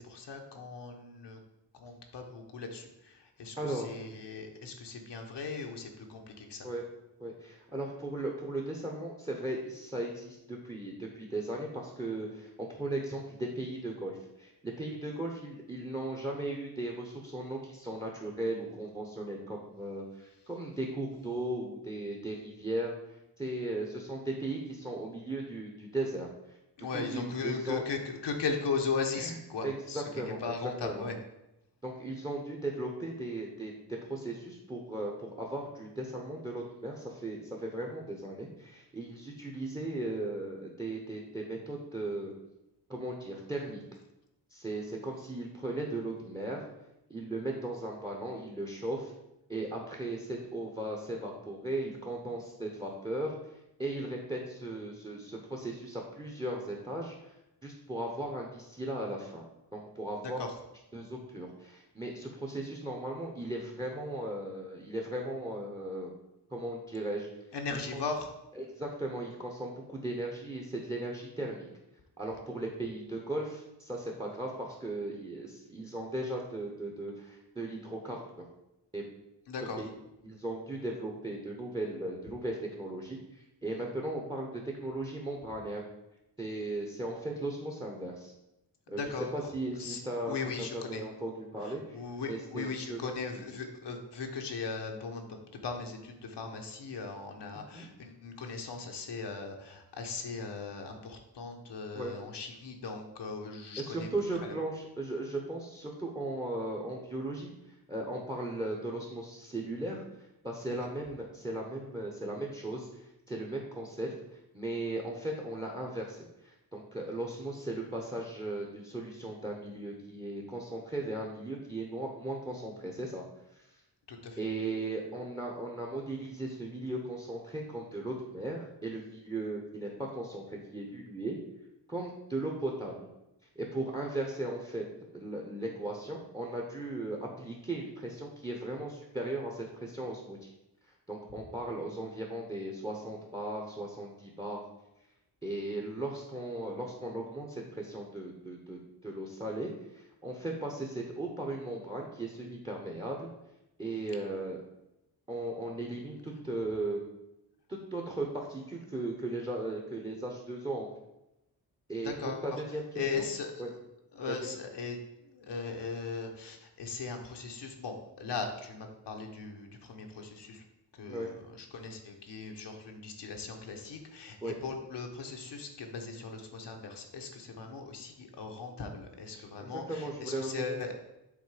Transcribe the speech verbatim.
pour ça qu'on ne compte pas beaucoup là-dessus. Est-ce que Alors, c'est est-ce que c'est bien vrai ou c'est plus compliqué que ça? ouais, ouais. Alors pour le, pour le dessalement, c'est vrai, ça existe depuis, depuis des années parce que on prend l'exemple des pays de Golfe. Les pays de Golfe, ils, ils n'ont jamais eu des ressources en eau qui sont naturelles ou conventionnelles comme, euh, comme des cours d'eau ou des, des rivières. C'est, euh, ce sont des pays qui sont au milieu du, du désert. Du Ouais, coup, ils ont ils, que, ils que, ont que, que quelques oasis, quoi, ce qui n'est exactement, pas rentable, exactement. ouais. Donc, ils ont dû développer des, des- des processus pour, euh, pour avoir du dessalement de l'eau de mer. Ça fait, ça fait vraiment des années. Et ils utilisaient euh, des, des- des méthodes, euh, comment dire, thermiques. C'est, c'est comme s'ils prenaient de l'eau de mer, ils le mettent dans un ballon, ils le chauffent, et après, cette eau va s'évaporer, ils condensent cette vapeur, et ils répètent ce, ce ce processus à plusieurs étages, juste pour avoir un distillat à la fin. Donc, pour avoir D'accord. deux eaux pures. Mais ce processus, normalement, il est vraiment, euh, il est vraiment, euh, comment dirais-je, il consomme, Énergivore. exactement, il consomme beaucoup d'énergie et c'est de l'énergie thermique. Alors pour les pays de Golfe, ça, c'est pas grave parce que ils, ils ont déjà de, de, de, de l'hydrocarbure. Et ce D'accord. pays, ils ont dû développer de nouvelles, de nouvelles technologies. Et maintenant, on parle de technologie membranaire. C'est, c'est en fait l'osmose inverse. Euh, je ne sais D'accord. pas si, si tu Si- as Oui, oui, je jamais connais. entendu parler, Oui, mais oui, c'est oui, je de l'eau. connais, vu, vu- euh, vu que j'ai, euh, pour, de par mes études de pharmacie, euh, on a Mhm. une, une connaissance assez, euh, assez euh, importante Ouais. euh, en chimie, donc euh, je Et connais surtout, je, vraiment. planche, je, je pense surtout en, euh, en biologie. Euh, on parle de l'osmose cellulaire. Bah, c'est la Mhm. même, c'est la même, c'est la même chose, c'est le même concept, mais en fait, on l'a inversé. Donc, euh, l'osmose, c'est le passage euh, d'une solution d'un milieu qui est concentré vers un milieu qui est moins, moins concentré, c'est ça. Tout à fait. Et on a, on a modélisé ce milieu concentré comme de l'eau de mer et le milieu qui n'est pas concentré, qui est dilué, comme de l'eau potable. Et pour inverser en fait l- l'équation, on a dû euh, appliquer une pression qui est vraiment supérieure à cette pression osmotique. Donc on parle aux environs des soixante bars, soixante-dix bars. Et lorsqu'on lorsqu'on augmente cette pression de, de, de, de l'eau salée, on fait passer cette eau par une membrane qui est semi-perméable et euh, on, on élimine toute, euh, toute autre particule que, que les, ja- que les H deux O en fait. Et pour ta D'accord. deuxième Et question, ce- oui, euh, vas-y, ce- vas-y. et, euh, euh, et c'est un processus. Bon, là, tu m'as parlé du, du premier processus que Oui, je connaissais, qui est genre une distillation classique. Et oui. pour le processus qui est basé sur l'osmose inverse, est-ce que c'est vraiment aussi euh, rentable? Est-ce que vraiment, Exactement, je est-ce voulais que c'est, revenir.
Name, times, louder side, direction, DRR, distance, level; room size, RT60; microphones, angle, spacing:
voice 1, 0.0-1.4 1.7-6.7 26.8-31.2 60.2-60.5 67.5-68.3 79.5-79.9 88.9-89.4 89.7-91.0 91.6-104.1 104.4-104.6 110.7-110.9 124.1-124.4 162.0-163.7 164.1-170.6 170.9-180.9, left 4 dB, 85° left, 3 dB, 1.1 m, -38 dB
voice 2, 3.5-3.9 6.6-6.8 7.2-26.6 26.9-27.8 29.1-29.4 29.6-30.4 30.8-31.1 31.8-42.3 42.9-43.8 44.5-46.7 47.1-49.1 49.5-53.5 53.8-57.4 57.6-59.4 59.7-60.4 60.9-66.1 66.5-67.3 67.7-68.0 68.6-71.7 72.2-78.2 78.9-79.1 79.8-79.9 80.2-85.9 86.4-88.3 88.9-89.0 89.3-92.0 92.3-93.0 97.5-97.9 101.9-102.1 103.8-114.1 114.5-123.2 123.5-123.8 124.4-131.4 131.9-133.0 133.5-134.9 135.1-140.5 140.8-144.6 145.4-153.3 153.8-154.6 155.3-157.0 157.7-160.9 161.9-162.8 163.2-163.3 163.6-163.7 164.3-164.4 171.1-171.3 174.4-174.6 179.6-180.9, right 2 dB, 10° right, 0 dB, 0.9 m, -37 dB
7.2 x 3.8 x 4.9 m, 0.89 s
wide cardioid pair, 120°, 40 cm